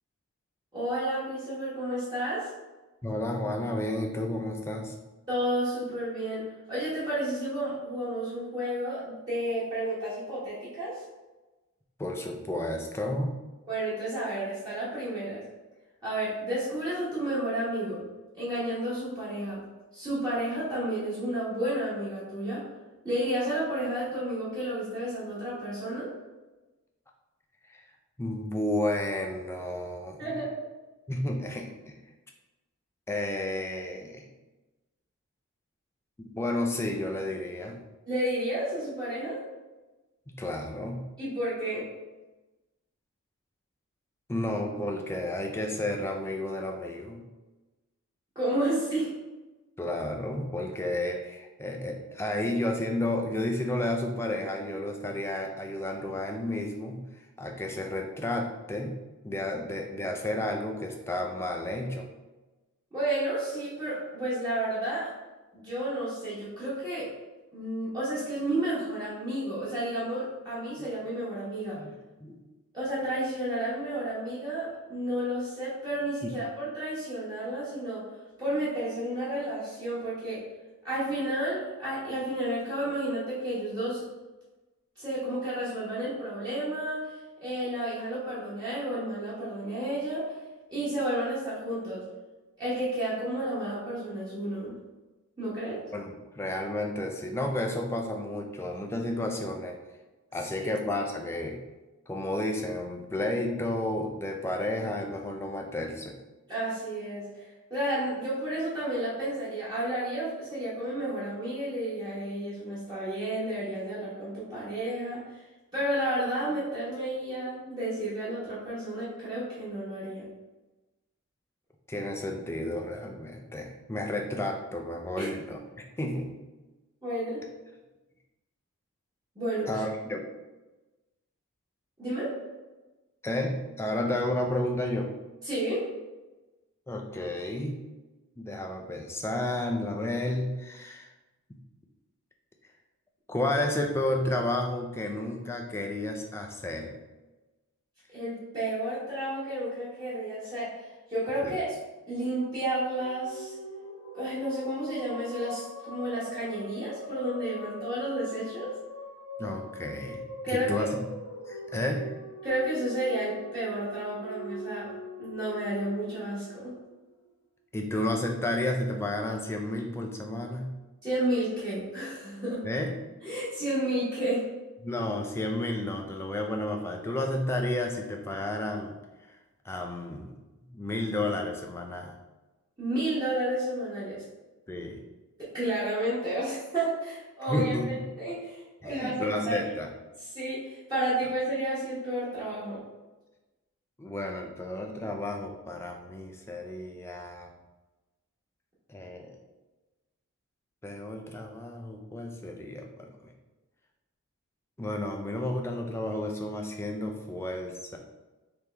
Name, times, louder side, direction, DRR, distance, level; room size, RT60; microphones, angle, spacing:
voice 1, 0.7-2.5 5.3-6.4 6.7-11.0 13.7-15.4 16.0-18.0 18.3-19.6 19.9-22.6 23.0-26.1 30.2-30.5 38.1-39.4 41.2-41.9 48.3-49.1 62.9-65.1 65.5-67.1 67.5-71.8 72.7-78.0 78.4-80.4 80.8-84.0 85.0-87.1 87.4-90.3 90.7-92.1 92.6-94.7 95.4-95.8 100.6-100.7 106.5-115.2 115.7-120.3 125.2-125.3 127.0-127.4 129.3-129.7 132.0-132.4 135.4-135.9 148.1-151.8 152.1-153.5 154.1-158.8 160.4-160.9 162.4-164.9 165.2-166.7 171.0-172.6 173.2-174.4 182.8-184.2 185.5-187.7 188.2-189.6 190.3-192.8, right 1 dB, 15° right, -11 dB, 1.1 m, -31 dB
voice 2, 3.0-4.9 12.0-13.3 27.7-27.8 28.2-30.4 31.1-32.0 33.1-34.3 36.2-37.8 40.3-41.1 44.3-47.3 49.8-57.1 57.4-59.0 59.2-62.1 70.8-70.9 71.8-71.9 72.2-72.4 76.2-76.5 95.9-99.8 100.3-101.6 102.1-106.1 121.9-126.3 129.7-130.2 133.2-135.1 136.9-137.8 138.4-141.1 141.5-141.6 143.3-147.0 151.4-151.6 159.4-161.1 161.5-162.2 167.7-170.8 172.6-173.0 174.8-179.0 179.2-179.3 179.7-180.3 180.6-182.1 184.7-185.0 187.5-188.1 188.8-189.9 194.0-197.5 198.9-199.4 200.8-203.3 204.8-208.0, left 1 dB, 10° left, 2 dB, 0.3 m, -32 dB
sound 1, 152.8-167.3, equal, 55° left, 1.0 m, -42 dB
3.5 x 2.9 x 3.2 m, 1.1 s
head